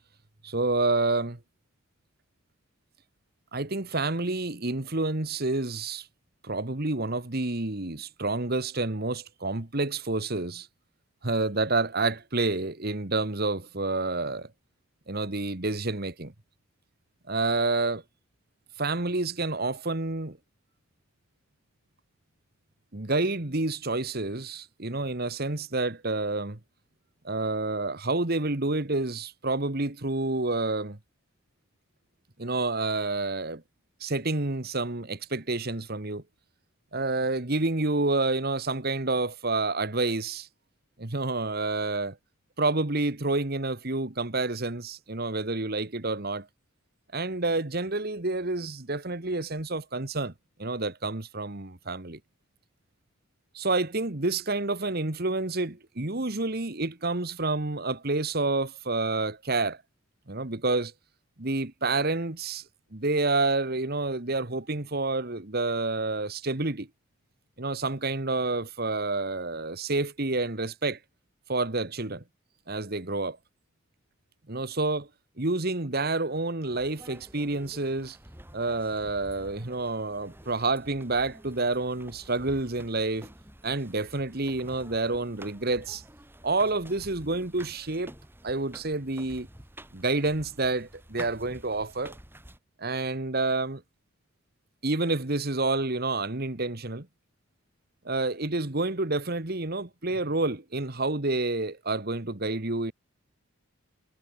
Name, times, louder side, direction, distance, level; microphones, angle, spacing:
voice 1, 0.4-1.4 3.5-6.1 6.4-10.7 11.2-14.5 15.1-16.3 17.3-18.0 18.8-20.4 22.9-26.6 27.2-31.0 32.4-33.6 34.0-36.2 36.9-40.5 41.0-42.2 42.6-46.5 47.1-50.3 50.6-52.2 53.5-59.8 60.3-60.9 61.4-62.6 62.9-66.9 67.6-71.0 71.5-72.2 72.7-73.4 74.5-75.1 75.4-78.2 78.5-83.3 83.6-86.0 86.4-88.1 88.4-89.5 89.9-92.1 92.8-93.8 94.8-97.1 98.0-102.9, right 2 dB, 45° right, 1.7 m, -29 dB
sound 1, 76.7-92.6, right 1 dB, 10° right, 2.7 m, -49 dB
head